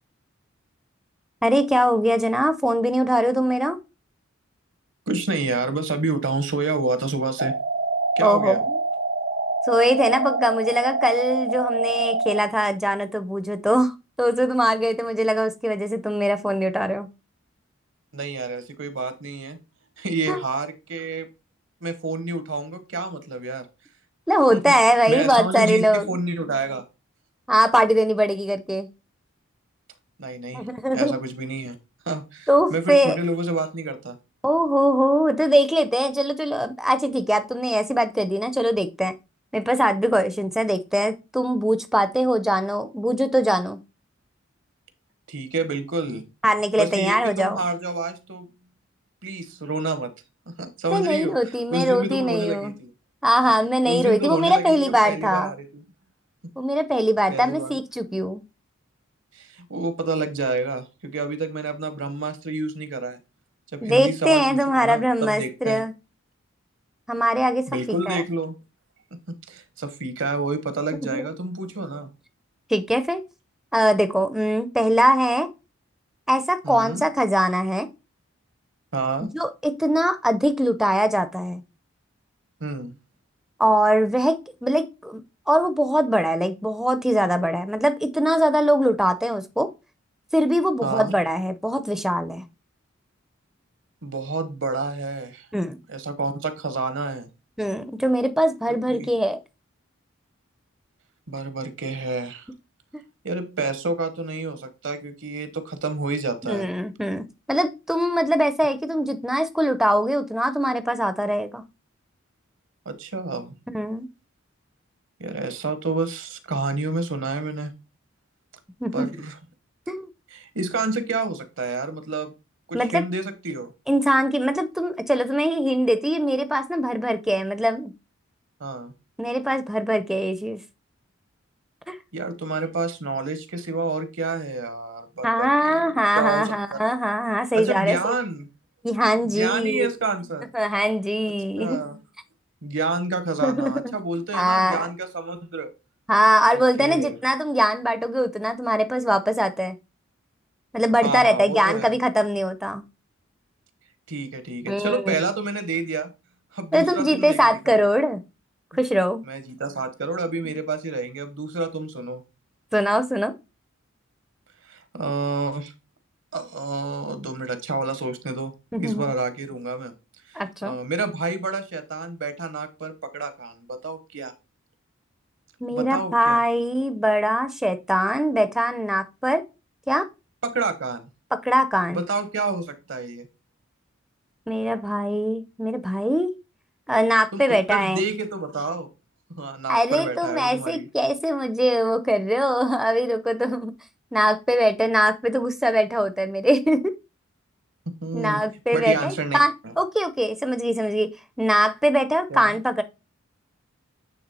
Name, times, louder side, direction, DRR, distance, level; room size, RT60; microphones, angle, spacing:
voice 1, 1.4-3.8 8.2-8.8 9.7-17.1 20.3-20.4 24.3-26.1 27.5-28.9 30.5-31.1 32.5-33.2 34.4-39.1 39.5-43.8 46.4-47.6 50.9-52.7 53.2-55.5 56.6-58.4 63.8-65.9 67.1-68.2 71.1-71.3 72.7-73.2 73.7-75.5 76.3-77.9 79.2-81.6 83.6-85.2 85.5-89.7 90.3-92.4 95.5-95.8 97.6-99.4 106.4-111.6 113.7-114.1 118.8-119.1 119.9-120.1 122.7-123.0 123.9-127.9 129.2-130.6 131.9-132.0 135.2-138.0 138.8-139.9 140.5-141.8 143.4-143.9 144.3-144.9 146.1-149.8 150.7-152.8 154.7-155.1 156.7-158.2 158.7-159.2 160.4-160.5 162.7-163.3 168.7-169.1 170.3-170.7 175.6-179.4 179.9-180.1 181.4-182.0 184.5-186.4 186.9-188.0 189.7-193.7 194.1-196.9 198.1-199.5 199.8-201.1 201.4-202.8, equal, ahead, 10 dB, 0.5 m, -22 dB
voice 2, 5.1-7.5 8.2-8.6 18.1-19.6 20.0-21.3 21.8-23.6 24.5-24.7 25.1-26.8 30.2-30.7 30.9-31.8 32.1-34.2 45.3-46.2 46.8-48.5 49.2-50.1 50.5-52.9 53.8-55.8 57.3-57.7 59.3-63.2 63.7-65.8 67.7-68.5 69.1-72.1 76.6-77.0 78.9-79.3 82.6-82.9 90.8-91.1 94.0-95.5 95.9-97.3 98.9-99.1 101.3-102.4 103.2-106.7 112.8-113.5 115.2-117.7 118.9-119.4 120.3-122.3 122.7-123.7 128.6-128.9 132.1-135.9 136.1-136.8 137.5-138.5 139.3-140.5 141.6-142.0 142.6-145.7 146.8-147.2 151.0-151.9 154.1-156.1 156.5-157.4 157.6-157.8 159.2-162.2 164.7-165.7 166.3-168.5 168.8-169.9 170.6-174.3 175.7-176.4 180.4-181.0 181.9-183.3 187.3-188.9 189.3-190.9 197.9-198.4 198.7-199.4 199.6-199.7 202.3-202.6, right 3 dB, 70° right, 11 dB, 1.1 m, -28 dB
sound 1, 7.4-12.4, right 3 dB, 50° right, 0.6 m, -25 dB
8.7 x 3.5 x 4.1 m, 0.27 s
head